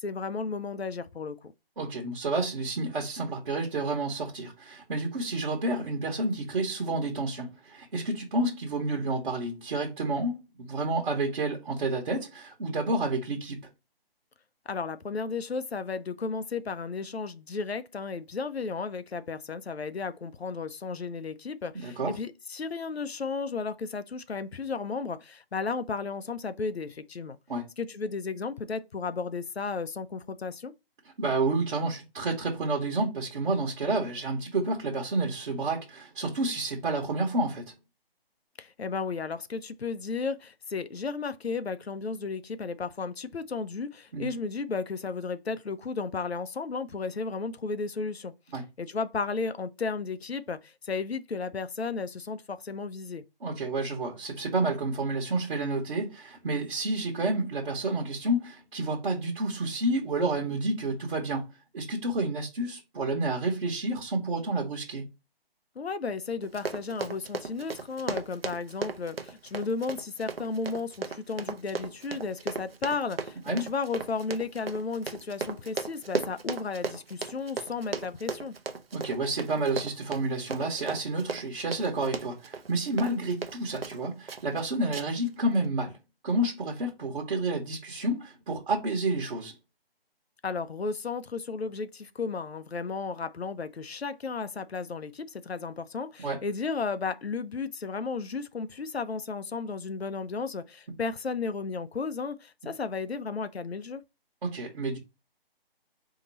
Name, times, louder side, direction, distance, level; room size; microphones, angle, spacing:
voice 1, 0.0-1.5 14.7-27.4 27.8-30.7 38.6-48.3 48.8-53.2 65.8-78.5 90.4-104.0, left 4 dB, 90° left, 0.6 m, -34 dB
voice 2, 1.8-13.6 21.7-22.2 27.5-27.7 31.2-37.7 44.1-44.3 48.5-48.6 53.4-61.4 61.7-65.1 73.5-73.6 78.9-86.0 86.2-89.5 96.2-96.4 104.4-105.0, right 2 dB, 55° right, 1.2 m, -30 dB
Run, 66.4-84.0 84.3-84.6 84.9-85.3 85.6-85.7, right 4 dB, 70° right, 0.7 m, -36 dB
3.9 x 2.9 x 4.0 m
figure-of-eight pair, 150°, 30 cm